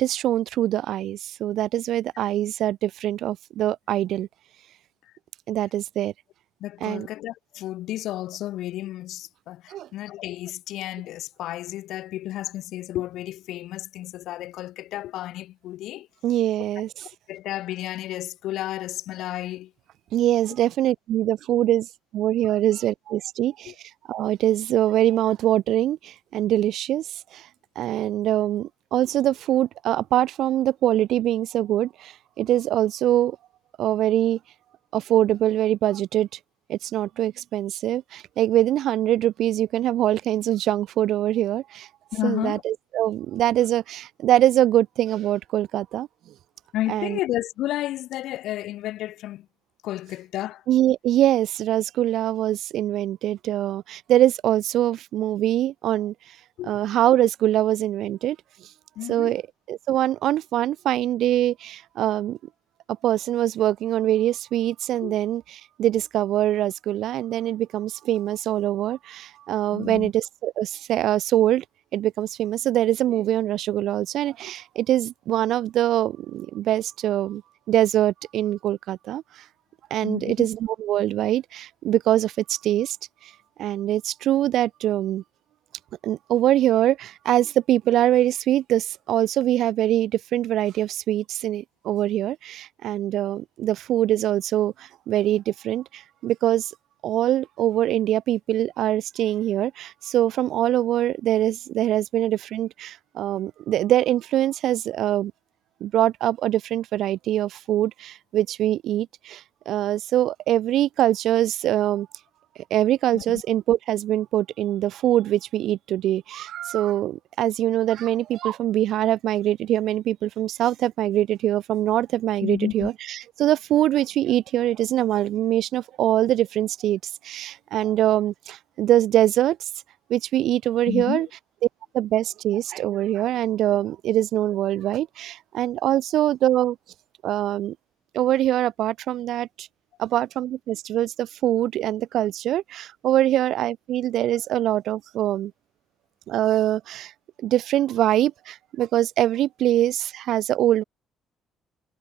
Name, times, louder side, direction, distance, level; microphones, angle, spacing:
voice 1, 0.0-4.3 5.5-6.1 6.8-7.1 9.7-9.9 16.2-16.9 20.1-21.9 22.1-23.7 24.1-27.0 27.3-27.4 27.7-33.4 33.8-34.4 34.9-36.3 36.7-41.9 42.2-46.1 46.9-47.2 50.7-56.1 56.7-58.4 59.1-59.4 59.7-62.4 63.0-71.6 71.9-77.4 77.7-79.2 79.9-83.0 83.2-83.3 83.6-85.2 86.0-96.7 97.0-105.3 105.8-112.1 112.7-127.0 127.2-129.7 130.1-131.3 131.9-136.8 137.2-137.7 138.1-139.7 140.0-145.5 146.3-147.1 147.4-150.8, right 12 dB, 60° right, 1.4 m, -23 dB
voice 2, 6.6-16.1 17.3-19.7 23.7-23.8 42.1-42.6 46.7-49.5 49.8-50.6 56.6-56.8 59.0-59.3 65.0-65.2 69.7-70.1 80.0-80.5 113.1-113.4 122.4-122.9 130.9-131.2, left 14 dB, 75° left, 4.4 m, -31 dB
cardioid pair, 175°, 0 cm